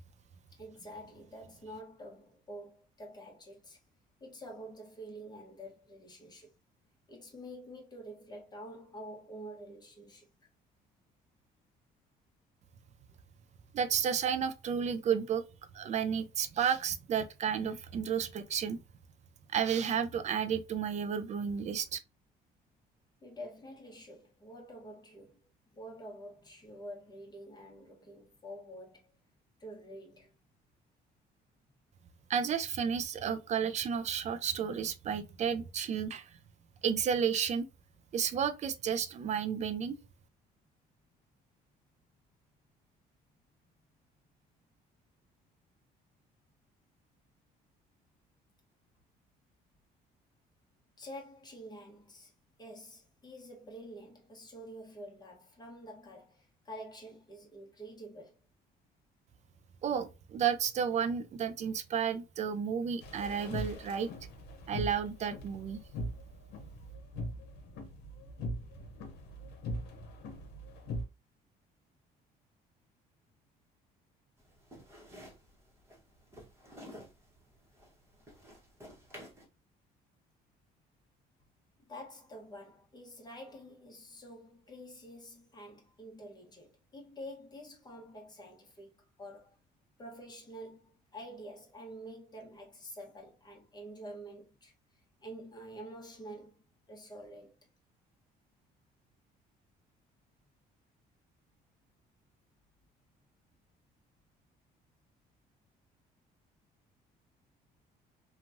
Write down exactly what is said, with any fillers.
Exactly, that's not about the gadgets. It's about the feeling and the relationship. It's make me to reflect on our own relationship. That's the sign of truly good book when it sparks that kind of introspection. I will have to add it to my ever growing list. You definitely should. What about you? What about your reading and looking forward to read? I just finished a collection of short stories by Ted Chiang. Exhalation. His work is just mind bending. Jack Chingans, yes, is a brilliant. A story of your life from the col- collection is incredible. Oh, that's the one that inspired the movie Arrival, right? I loved that movie. That's the one. His writing is so precise and intelligent. It takes these complex scientific or professional ideas and make them accessible and enjoyment and uh, emotional resolute.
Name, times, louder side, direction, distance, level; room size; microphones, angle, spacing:
voice 1, 0.5-3.8 4.2-6.5 7.1-10.3 23.2-29.1 29.6-30.4 51.0-52.3 52.6-58.3 81.8-89.6 90.0-96.6 96.9-97.6, equal, 25° left, 1.1 m, -48 dB
voice 2, 13.7-15.4 15.7-18.8 19.5-22.0 32.3-36.4 36.8-37.7 38.1-40.0 59.8-64.1 64.7-65.8, right 7 dB, 45° right, 0.4 m, -32 dB
sound 1, 63.0-71.1, equal, 85° left, 0.8 m, -41 dB
sound 2, 74.4-79.5, equal, 15° right, 1.1 m, -53 dB
3.0 x 2.3 x 2.5 m
cardioid pair, 110°, 17 cm